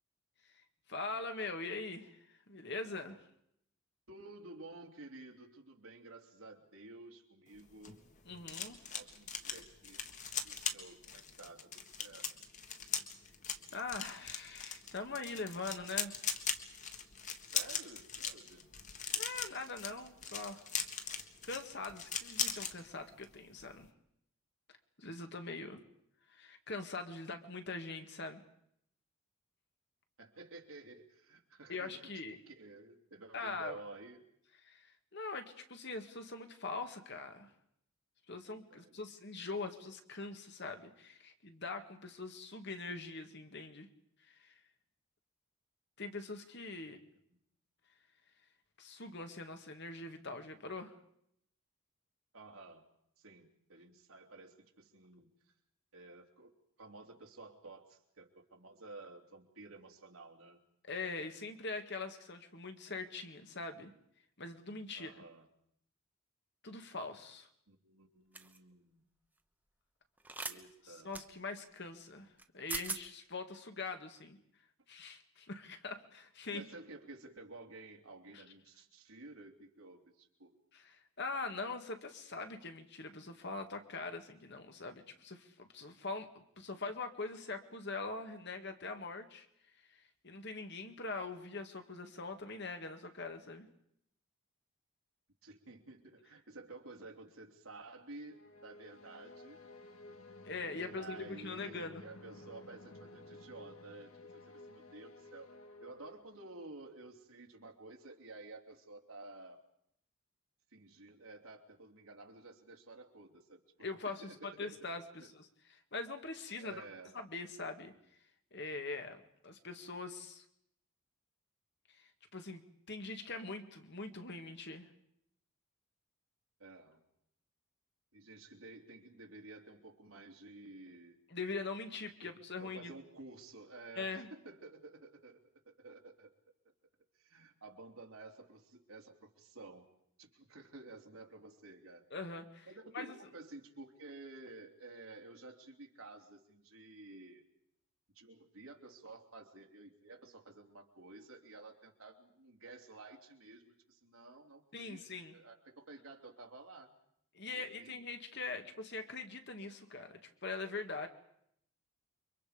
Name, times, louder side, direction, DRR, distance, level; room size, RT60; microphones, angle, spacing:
voice 1, 0.9-3.2 8.3-8.8 13.7-16.2 19.1-20.6 21.4-23.9 25.0-25.8 26.3-28.4 31.7-32.4 33.3-33.8 34.6-37.5 38.3-43.9 44.3-44.5 46.0-47.0 48.8-51.0 60.8-63.9 64.4-65.1 66.6-67.5 70.8-72.3 72.5-74.4 74.9-76.7 78.3-78.4 80.7-89.5 90.2-93.7 100.4-102.0 113.8-115.0 115.3-115.5 115.9-116.8 117.1-117.9 118.5-120.4 121.9-124.9 131.3-132.9 134.0-134.3 142.1-142.7 142.9-143.2 154.7-155.3 157.3-161.1, left 3 dB, 55° left, 6 dB, 2.1 m, -43 dB
voice 2, 4.1-8.0 8.8-10.0 10.4-12.3 17.5-18.7 30.2-34.2 38.7-39.1 46.8-47.0 52.3-52.9 53.2-55.3 55.9-56.5 56.8-60.6 64.9-65.4 67.7-69.0 70.4-71.2 76.5-80.6 95.4-99.6 100.7-105.5 105.8-109.6 110.7-113.6 114.1-114.9 115.2-115.3 116.5-117.1 126.6-127.0 128.1-131.2 132.2-132.3 132.6-136.3 137.2-139.9 140.2-142.0 142.6-147.4 148.1-156.9 157.5-157.9 158.3-158.4, right 2 dB, 80° right, 2 dB, 3.3 m, -53 dB
sound 1, 7.5-22.7 23.1-23.3 23.6-23.9, left 7 dB, 35° left, 1.6 m, -40 dB
sound 2, 68.3-68.6 70.2-70.6 71.1-71.2 72.4-72.5 72.7-73.0, right 3 dB, 10° right, 1.1 m, -39 dB
Final Chord, 98.3-106.7, left 2 dB, 80° left, 1.9 m, -54 dB
29.0 x 24.5 x 5.2 m, 0.72 s
head